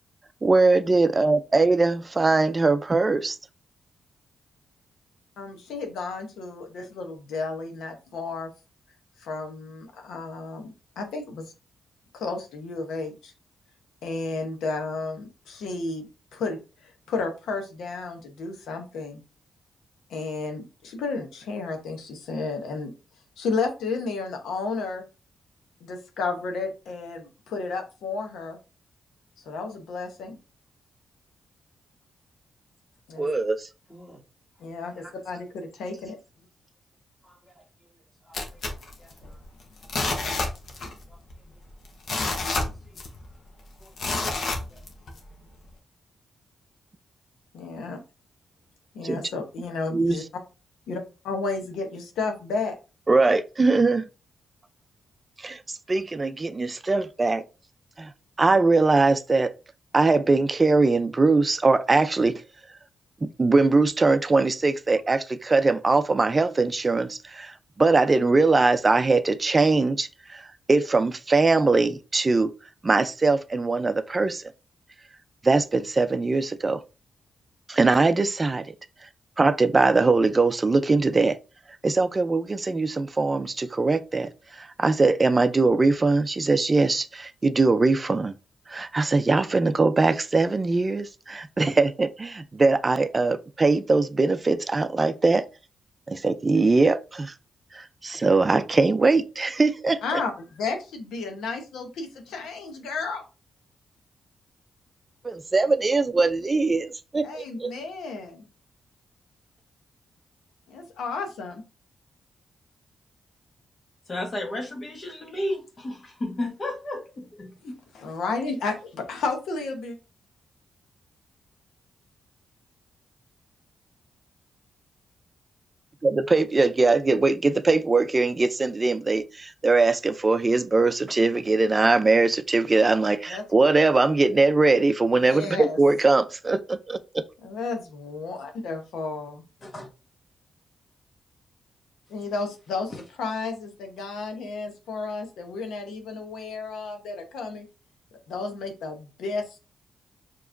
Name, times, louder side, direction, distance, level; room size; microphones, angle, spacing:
voice 1, 0.4-3.4 33.2-33.7 49.0-49.2 49.9-50.2 53.1-54.1 55.4-55.6 55.9-57.4 58.0-58.1 58.4-59.5 59.9-62.4 63.2-70.4 70.7-72.5 72.8-74.4 75.4-76.8 77.7-78.7 79.4-81.4 81.8-88.3 88.7-95.5 96.1-97.3 97.7-100.0 105.2-107.7 126.0-137.2, right 3 dB, 30° right, 0.4 m, -21 dB
voice 2, 5.4-8.5 9.2-11.5 12.1-13.3 14.0-16.1 16.3-19.2 20.1-22.9 23.4-25.0 25.8-28.6 29.4-30.4 33.1-33.3 34.6-36.2 47.5-48.0 48.9-50.2 50.9-52.8 100.0-103.2 107.2-108.4 110.7-111.6 117.9-120.0 133.3-133.4 135.1-135.8 137.4-139.4 142.1-142.9 143.2-147.7 148.3-149.6, left 4 dB, 90° left, 0.8 m, -32 dB
voice 3, 33.9-34.2 34.5-34.7 35.0-35.1 35.9-36.1 37.2-37.6 38.2-38.6 39.0-39.4 39.8-40.4 40.7-40.8 41.1-41.6 42.2-43.1 43.8-44.8, equal, 10° left, 1.8 m, -55 dB
sound 1, 38.3-39.5 39.8-41.0 41.3-41.4 41.9-43.3 44.0-45.2 45.7-45.8, left 3 dB, 65° left, 1.0 m, -29 dB
voice 4, 114.1-117.8 139.6-139.9, left 1 dB, 45° left, 1.2 m, -32 dB
4.8 x 3.0 x 2.5 m
cardioid pair, 75°, 0 cm